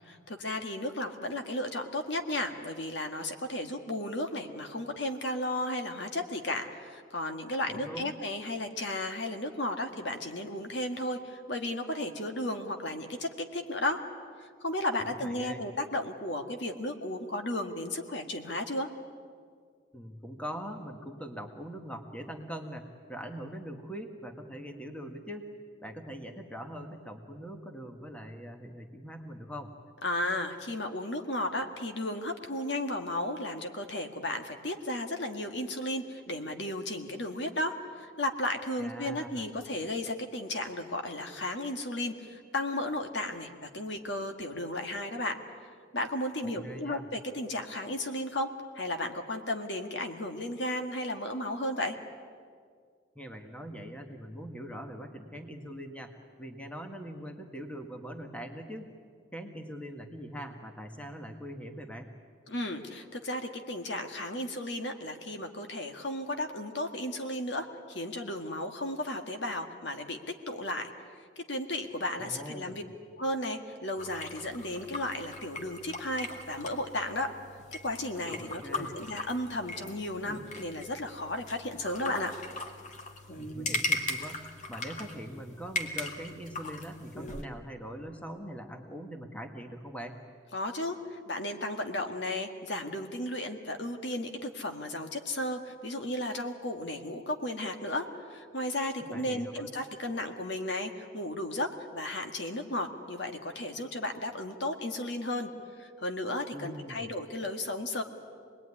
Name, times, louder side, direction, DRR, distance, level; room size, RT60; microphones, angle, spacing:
voice 1, 0.3-14.0 14.4-18.9 30.0-45.4 45.9-48.5 48.8-52.0 62.5-70.9 71.4-72.8 73.1-77.3 77.8-82.4 90.5-105.5 105.8-108.0, left 1 dB, 60° left, 5 dB, 1.8 m, -34 dB
voice 2, 7.7-8.2 15.1-15.6 19.9-25.5 25.8-29.7 38.8-39.5 46.4-47.1 53.1-56.1 56.4-58.9 59.3-62.1 72.2-72.9 78.3-78.9 83.4-84.4 84.7-90.2 99.0-99.7 106.5-107.1, equal, 5° left, 4 dB, 1.7 m, -42 dB
sound 1, 74.0-87.4, left 2 dB, 40° left, 2.0 m, -39 dB
26.5 x 20.5 x 9.9 m, 2.1 s
head